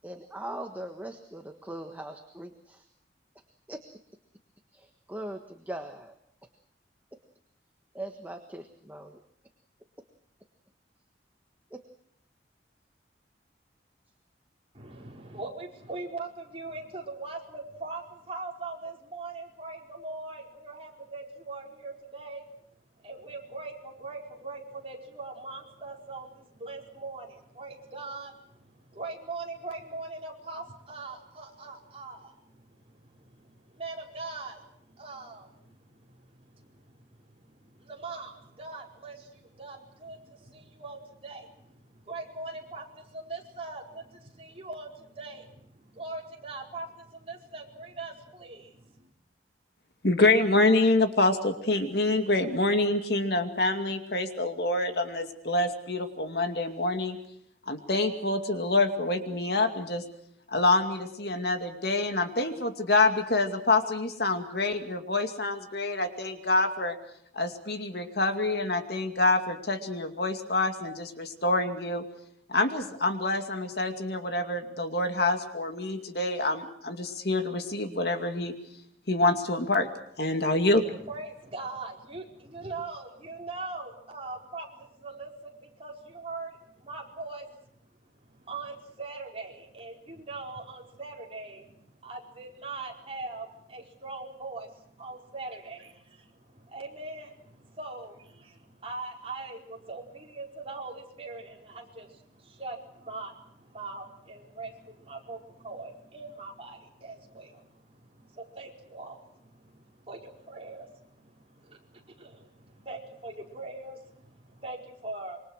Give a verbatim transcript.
and all the rest of the clubhouse streets. Glory to God. That's my testimony. Well, we, we welcome you into the Watchman Prophet's house on this morning. Praise the Lord. We're happy that you are here today. And we're grateful, grateful, grateful that you are amongst us on this blessed morning. Praise God. Great morning, great morning, Apostle, uh, uh, uh, uh, man of God, uh, Lamont. God bless you. God, good to see you on today. Great morning, Prophetess Alyssa. Good to see you on today. Glory to God. Prophetess Alyssa, greet us, please. Great morning, Apostle Pinckney. Great morning, Kingdom family. Praise the Lord on this blessed, beautiful Monday morning. I'm thankful to the Lord for waking me up and just allowing me to see another day. And I'm thankful to God because, Apostle, you sound great. Your voice sounds great. I thank God for a speedy recovery, and I thank God for touching your voice box and just restoring you. I'm just, I'm blessed. I'm excited to hear whatever the Lord has for me today. I'm, I'm just here to receive whatever He He wants to impart, and I'll yield. Praise God. You, you know, you know, uh, Prophetess Alyssa, because you heard my voice on Saturday, and you know, on Saturday I did not have a strong voice on Saturday. Amen. So I, I was obedient to the Holy Spirit, and I just shut my mouth and rested my vocal cords in my body as well. So thank you all for your prayers. Thank you for your prayers. Thank you for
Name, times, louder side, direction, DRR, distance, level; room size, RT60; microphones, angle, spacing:
voice 1, 0.0-2.8 3.3-3.4 3.7-3.8 4.7-6.2 7.9-9.2 11.7-11.8, right 1 dB, 10° right, 5 dB, 1.5 m, -40 dB
voice 2, 14.7-22.4 23.0-49.1 80.9-115.4, right 3 dB, 30° right, 0 dB, 4.7 m, -41 dB
voice 3, 50.0-57.2 57.7-60.0 60.5-67.0 67.3-72.0 72.5-78.5 79.1-79.9 80.2-80.8, left 2 dB, 60° left, 6 dB, 2.5 m, -26 dB
26.5 x 24.5 x 6.4 m, 0.71 s
head